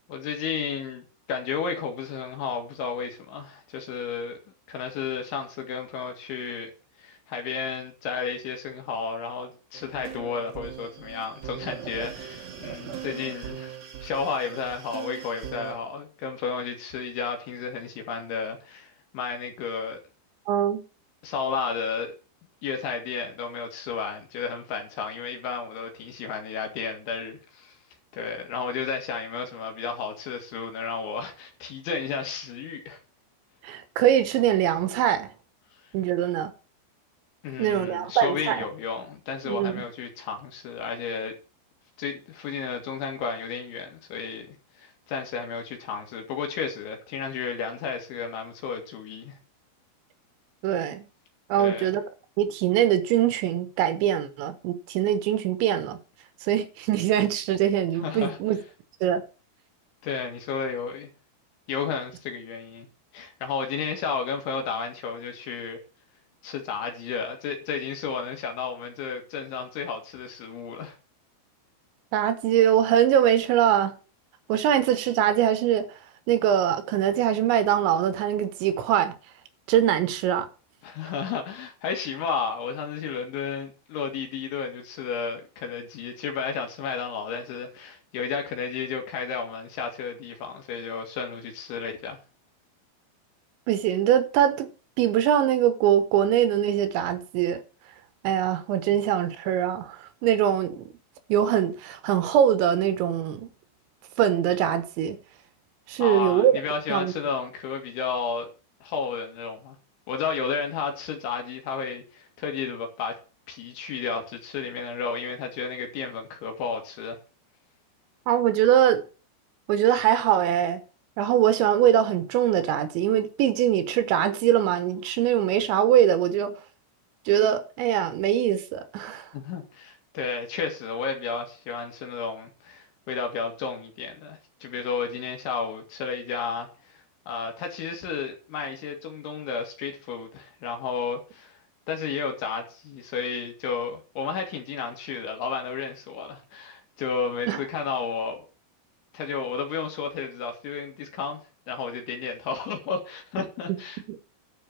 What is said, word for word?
我最近感觉胃口不是很好，不知道为什么，就是可能是上次跟朋友去海边摘了一些生蚝，然后吃太多了，或者说怎么样，总感觉嗯最近消化也不太好，胃口也不太好。跟朋友去吃一家平时很喜欢的卖那个嗯，烧腊的粤菜店，都没有吃完，觉得很反常，因为一般我都挺喜欢那家店，但是对，然后我就在想有没有什么比较好吃的食物能让我提振一下食欲。可以吃点凉菜，你觉得呢？那种嗯，凉说不定拌菜。有用，但是我还没嗯，有去尝试，而且这附近的中餐馆有点远，所以暂时还没有去尝试。不过确实听上去凉菜是个蛮不错的主意。对。然后我觉对，得你体内的菌群改变了，你体内菌群变了，所以你现在吃这些你就不不喜欢吃了。对，你说的有有可能是这个原因。然后我今天下午跟朋友打完球就去吃炸鸡了，这这已经是我能想到我们这镇上最好吃的食物了。炸鸡我很久没吃了，我上一次吃炸鸡还是那个肯德基还是麦当劳的，它那个鸡块真难吃啊。还行吧，我上次去伦敦落地第一顿就吃的肯德基，其实本来想吃麦当劳，但是有一家肯德基就开在我们下车的地方，所以就顺路去吃了一下。不行，这它都比不上那个国国内的那些炸鸡。哎呀，我真想吃啊！那种有很很厚的那种粉的炸鸡，是有啊，你味道比较喜欢吃那种壳比较厚的那种吗？我知道有的人他吃炸鸡，他会特地的把把皮去掉，只吃里面的肉，因为他觉得那个淀粉壳不好吃。啊，我觉得我觉得还好哎。然后我喜欢味道很重的炸鸡，因为毕竟你吃炸鸡了嘛，你吃那种没啥味的，我就觉得哎呀没意思。对，确实我也比较喜欢吃那种味道比较重一点的，就比如说我今天下午吃了一家。啊、它其实是卖一些中东的 street food，然后但是也有炸鸡，所以就我们还挺经常去的，老板都认识我了，就每次看到我，他就我都不用说，他就知道 student discount，然后我就点点头。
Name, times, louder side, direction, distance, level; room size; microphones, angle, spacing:
voice 1, 0.1-4.4 4.7-6.7 7.0-20.0 21.2-22.1 22.6-27.8 28.1-33.0 37.4-41.3 42.0-49.4 51.6-51.9 58.0-58.4 60.0-61.1 61.7-62.9 63.1-65.8 66.4-71.0 80.8-92.2 106.0-108.5 108.8-109.8 110.1-113.2 113.5-117.2 129.3-141.6 141.9-148.5 149.1-151.4 151.7-154.0, left 6 dB, 85° left, 4.5 m, -32 dB
sound 1, 9.7-15.7, right 9 dB, 65° right, 1.7 m, -39 dB
voice 2, 20.5-20.8 33.6-35.3 35.9-36.5 37.6-38.7 39.5-39.8 50.6-51.1 51.5-52.0 52.4-56.0 56.4-58.6 59.0-59.2 72.1-73.9 74.5-75.9 76.3-79.1 79.7-80.5 93.7-94.7 95.0-97.6 98.2-100.9 101.3-103.5 104.2-105.2 105.9-106.5 106.9-107.1 118.3-119.0 119.7-120.8 121.2-126.5 127.3-129.3 147.5-147.6 153.7-153.8 154.1-154.2, right 10 dB, 80° right, 3.4 m, -22 dB
11.0 x 5.6 x 7.3 m
omnidirectional pair, 5.2 m